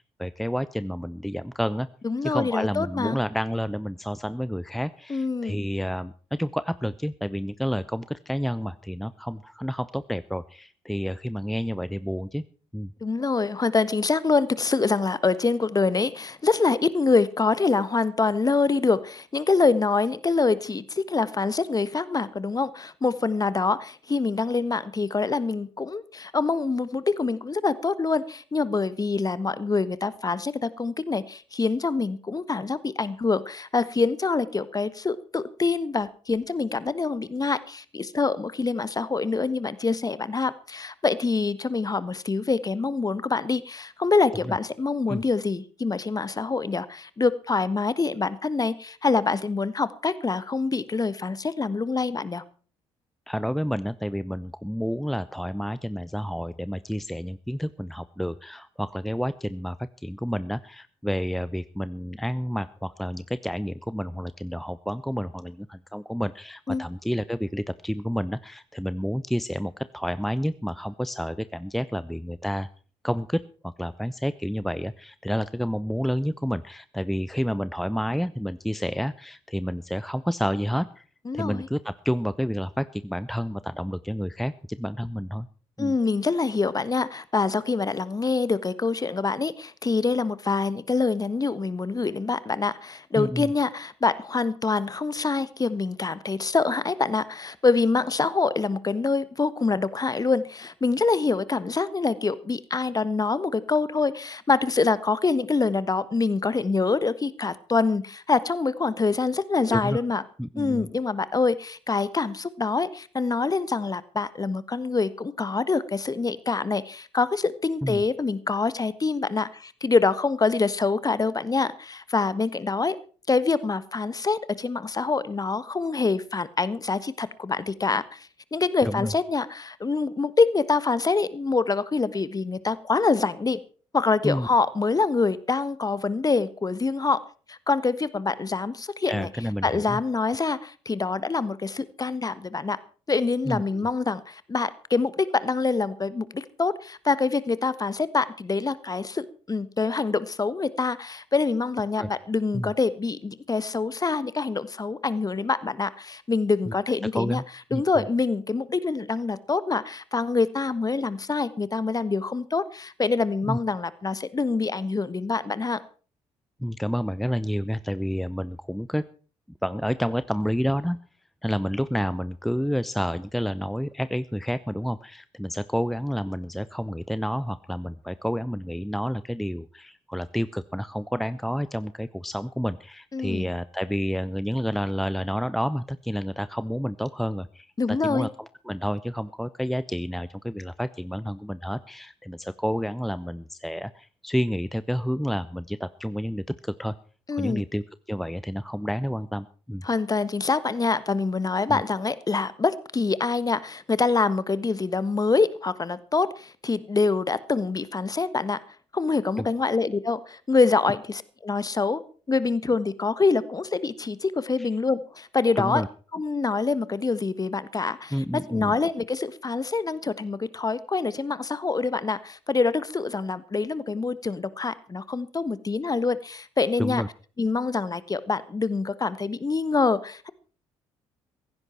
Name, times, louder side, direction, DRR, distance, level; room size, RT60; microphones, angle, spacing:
voice 1, 0.0-1.9 2.2-12.4 12.7-12.9 44.5-44.6 45.1-45.2 53.3-72.7 73.0-81.1 81.3-85.5 85.8-85.9 93.2-93.5 109.7-110.0 110.4-110.9 117.8-118.0 128.8-129.1 134.2-134.5 139.1-140.0 143.5-143.6 152.0-152.1 152.5-152.7 157.1-157.4 157.7-158.0 163.5-163.6 166.6-169.0 169.6-171.0 171.4-197.0 197.3-199.8 201.7-201.8 209.4-209.5 214.6-214.7 215.6-215.9 218.1-218.7 226.8-227.1, equal, ahead, 15 dB, 0.7 m, -29 dB
voice 2, 2.0-3.2 5.1-5.6 13.0-52.4 66.7-66.8 81.3-81.7 85.8-110.2 110.6-123.0 123.3-133.6 133.9-137.2 137.5-139.3 139.6-142.8 143.1-157.4 157.7-165.8 183.1-183.5 187.8-188.3 197.3-197.6 199.8-208.6 208.9-212.0 212.3-215.8 216.1-218.1 218.5-227.0 227.4-230.3, left 4 dB, 25° left, 16 dB, 1.4 m, -25 dB
16.5 x 16.0 x 4.5 m, 0.39 s
figure-of-eight pair, 45°, 15 cm